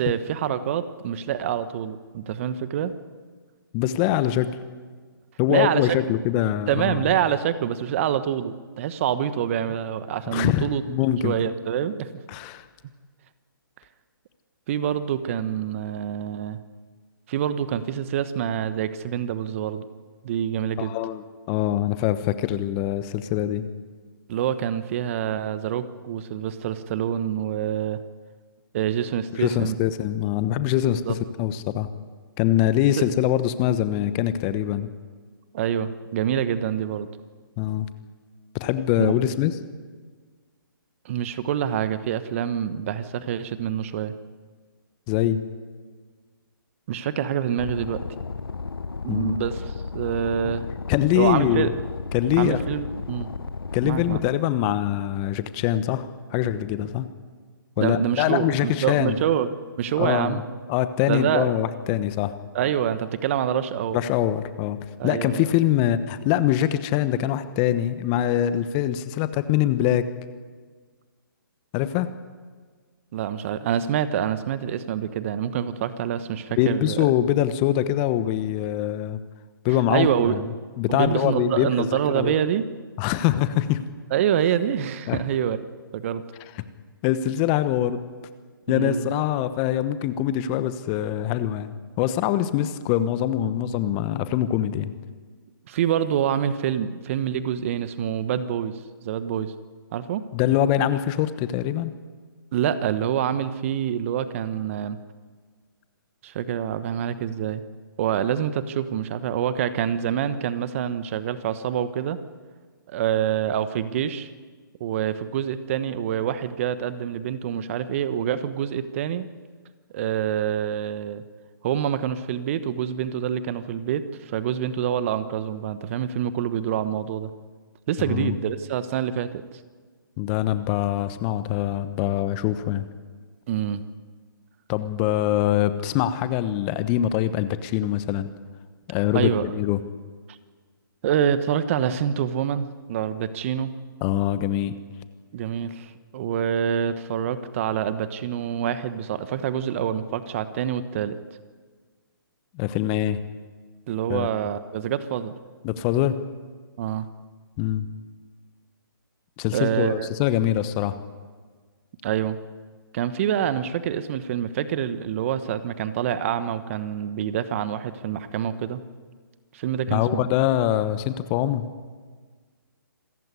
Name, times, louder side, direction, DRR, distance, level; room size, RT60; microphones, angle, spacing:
voice 1, 0.0-2.9 5.5-6.0 6.7-10.8 11.2-12.1 14.7-16.6 17.3-19.8 20.2-20.9 24.3-28.0 28.7-29.8 31.1-31.2 33.0-33.1 35.5-37.1 39.0-39.2 41.0-44.1 46.9-48.0 49.0-50.7 51.1-51.8 52.4-53.3 53.8-54.2 57.8-59.5 59.8-60.4 61.1-61.5 62.5-64.0 65.0-65.5 73.1-77.1 79.9-80.4 80.9-82.6 84.1-85.6 85.9-86.2 88.7-89.1 95.7-99.5 99.9-100.2 102.5-105.0 106.2-107.6 108.0-112.2 112.9-114.3 114.8-119.3 119.9-121.2 121.6-127.3 127.9-129.3 133.5-133.8 139.1-139.5 140.3-140.4 141.0-143.7 145.3-151.2 153.9-155.3 156.8-157.1 159.5-160.1 162.0-162.4 162.9-168.8 169.5-170.3, right 9 dB, 35° right, 13 dB, 1.2 m, -26 dB
voice 2, 3.7-4.6 5.4-7.1 10.3-11.5 12.3-12.7 20.8-23.7 29.3-31.9 32.4-34.9 37.6-37.9 38.5-39.6 45.1-45.4 49.1-49.4 50.9-51.7 52.1-52.6 53.7-56.1 56.3-57.1 57.8-59.2 60.0-60.4 60.7-62.3 63.9-64.8 65.0-70.1 71.7-72.1 76.6-79.2 79.6-80.5 80.8-82.3 83.0-83.8 85.1-85.2 87.0-88.0 88.7-94.9 100.3-101.9 128.1-128.3 130.2-132.9 134.7-138.3 138.9-139.8 144.0-144.7 152.5-153.2 154.1-154.3 155.6-156.2 157.6-157.9 159.4-161.0 169.9-171.7, left 12 dB, 25° left, 12 dB, 1.0 m, -23 dB
sound 1, 47.6-54.3, left 4 dB, 80° left, 1.0 m, -34 dB
26.5 x 15.0 x 9.8 m, 1.5 s
figure-of-eight pair, 140°, 12 cm